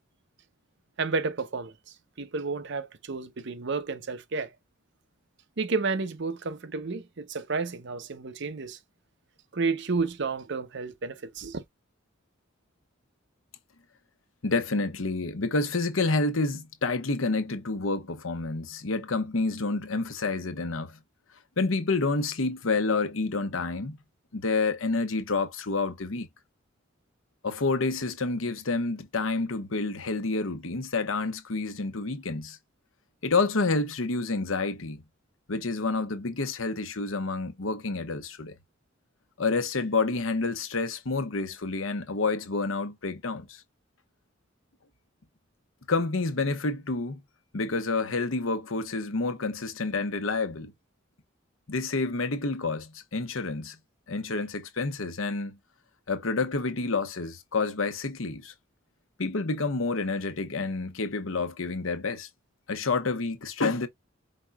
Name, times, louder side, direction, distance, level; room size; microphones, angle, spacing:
voice 1, 1.0-1.7 2.2-4.5 5.6-8.8 9.5-11.6, right 4 dB, 60° right, 0.7 m, -31 dB
voice 2, 14.4-21.0 21.6-24.0 24.3-26.3 27.4-32.6 33.2-35.0 35.5-38.6 39.4-43.6 45.9-47.2 47.5-50.7 51.7-53.8 54.1-55.6 56.1-58.5 59.2-62.3 62.7-63.9, left 3 dB, 85° left, 1.1 m, -29 dB
5.2 x 3.8 x 2.3 m
head